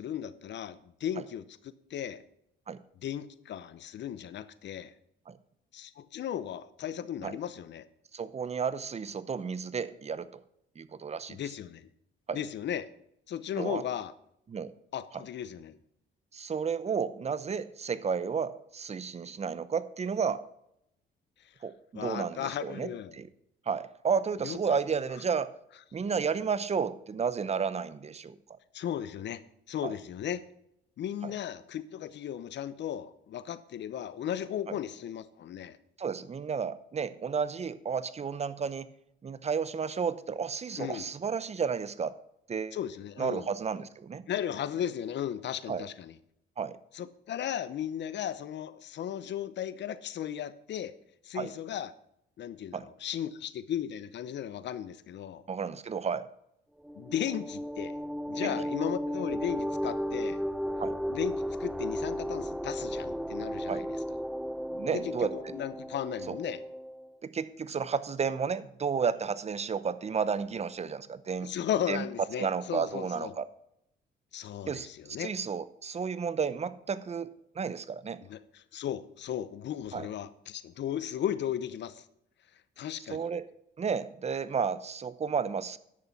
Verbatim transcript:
するんだったら、電はい。気を作って、はい。電気カーにするんじゃなくて、はい。そっちの方が対策になりはい。ますよね。そこにある水素と水でやるということらしいです。ですよね。はい。ですよね。そっちのもう、あ方がもう圧倒はい。的ですよね。それをなぜ世界は推進しないのかっていうのがこう、どうなんで分かしょうねっていう。る。はい。ああ、トヨタすごいアイよかっデアでね、じゃあ、た。みんなやりましょうってなぜならないんでしょうか？そうですよね。そうはい。ですよね。みんはい。な、国とか企業もちゃんと分かってれば、同じ方はい。向に進みますもんね。そうです。みんながね、同じ、ああ、地球温暖化にみんな対応しましょうって言ったら、あ、水素、あ、素うん。晴らしいじゃないですかってそうですよね。うん。なるはずなんですけどね。なるはずですよね。うん、確かにはい。確かに。はい。そっからみんながそのその状態から競い合って、水はい。素が、なんて言うんはい。だろう、進化していくみたいな感じなら分かるんですけど、分かるんですけど、はい。電気って、じゃあ、電気。今まで通り電気使って、はい。電気作って二酸化炭素出すじゃんってなるじゃはい。ないですか。で、ね、結局温どうやって暖化変わんないもんそね。う。で、結局その発電もね、どうやって発電しようかって未だに議論してるじゃないですか。電気そうなんです原発なね。そうのかどそうそう。うなのか。けど、そうですよね。水素、そういう問題全くないですからね。ね、そうそう、僕もそはい。れは、どうすごい同意できます。確かに。それ、ね、で、まあ、そこまで、ま、す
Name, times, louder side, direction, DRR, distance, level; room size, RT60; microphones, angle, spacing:
voice 1, 0.0-1.5 1.9-2.2 3.0-4.9 5.7-7.8 11.3-11.9 12.3-12.9 13.3-14.1 14.9-15.8 21.4-21.5 21.9-23.2 24.4-24.8 28.7-29.4 29.7-30.4 31.0-35.8 40.8-41.0 42.7-43.5 44.3-46.2 46.9-50.9 51.2-51.9 52.4-55.4 56.9-58.0 58.3-60.4 61.1-64.0 64.9-66.6 71.4-73.4 74.3-75.3 78.3-82.1 82.8-83.2, left 10 dB, 65° left, 15 dB, 0.8 m, -36 dB
voice 2, 8.1-10.3 10.8-11.4 12.3-12.4 13.6-13.8 14.5-14.7 16.3-20.4 21.6-23.3 23.7-25.5 25.9-28.4 29.8-29.9 31.2-31.3 34.7-34.8 36.0-38.9 39.2-42.1 42.5-42.8 43.2-44.3 45.7-45.8 46.6-46.8 51.3-51.5 52.7-52.9 55.5-56.3 58.4-58.6 60.8-61.0 63.7-63.8 64.7-65.3 66.3-66.4 67.2-71.5 71.9-72.1 72.4-73.5 74.7-74.9 75.2-77.3 77.5-78.3 79.9-80.1 83.1-83.5 83.8-85.8, right 6 dB, 35° right, 16 dB, 0.7 m, -32 dB
sound 1, 56.8-67.1, equal, ahead, 0.4 m, -34 dB
10.5 x 6.5 x 5.9 m, 0.76 s
cardioid pair, 90°, 20 cm